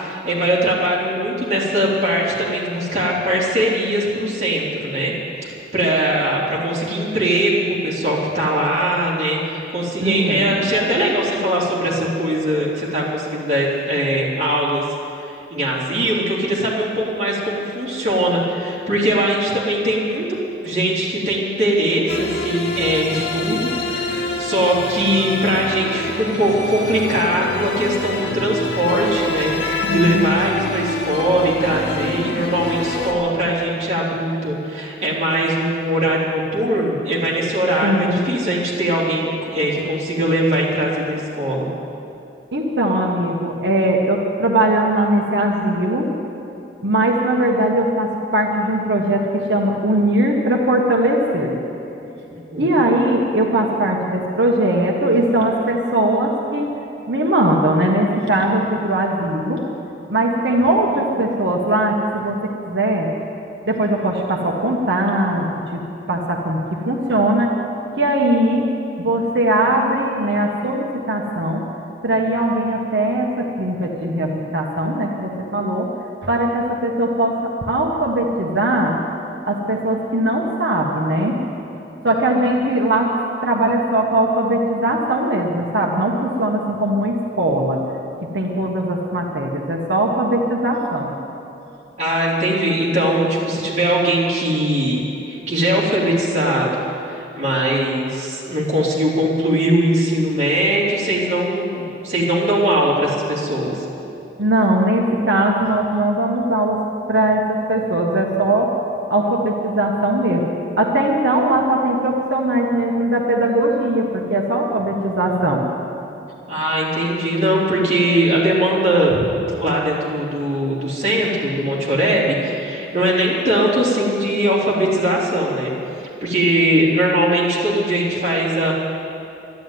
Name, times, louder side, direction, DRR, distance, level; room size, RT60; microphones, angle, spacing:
voice 1, 0.0-5.1 5.4-14.8 15.2-20.2 20.6-41.7 52.3-52.8 92.0-96.7 97.0-103.8 116.5-119.1 119.6-125.7 126.2-128.7, right 1 dB, 40° right, -5 dB, 3.6 m, -20 dB
voice 2, 10.0-10.6 29.8-30.4 37.8-38.2 42.5-46.1 46.8-51.6 52.5-56.7 57.1-59.6 60.1-63.1 63.7-65.5 65.7-65.8 66.1-67.5 68.0-68.7 69.0-71.6 72.0-75.9 76.2-79.0 79.5-81.4 82.0-83.1 83.4-87.8 88.2-91.1 104.4-106.8 107.1-108.7 109.1-110.5 110.8-115.7, right 1 dB, 85° right, 0 dB, 1.4 m, -19 dB
sound 1, 22.1-33.1, left 2 dB, 80° left, 2.0 m, -26 dB
13.0 x 12.0 x 9.4 m, 2.8 s
head